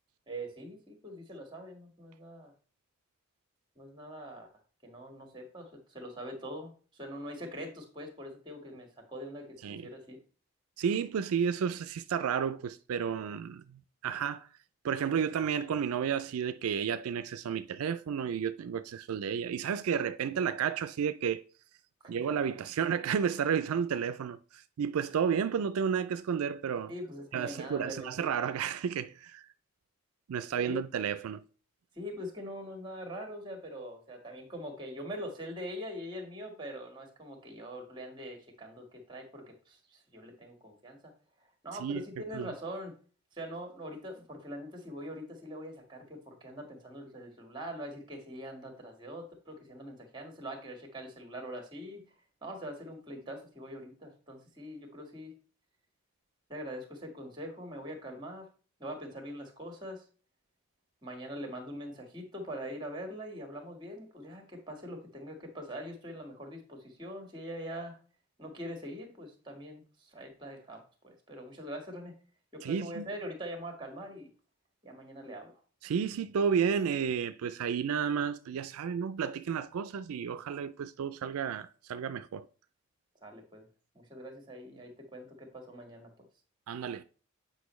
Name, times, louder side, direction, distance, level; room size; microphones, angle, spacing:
voice 1, 0.3-2.5 3.8-4.5 4.8-10.2 22.0-22.3 26.9-28.3 30.7-30.8 32.0-41.1 41.6-42.9 43.3-52.1 52.4-55.3 56.5-58.5 58.8-60.0 61.0-68.0 68.4-72.1 72.5-74.3 74.8-75.5 83.2-83.7 84.0-86.1, equal, 20° right, 1.6 m, -43 dB
voice 2, 10.8-14.5 14.8-21.4 22.1-26.9 27.3-29.4 30.3-31.4 41.8-42.0 42.3-42.5 72.6-73.1 75.8-82.5 86.7-87.0, right 7 dB, 85° right, 0.4 m, -32 dB
8.2 x 5.3 x 3.1 m
head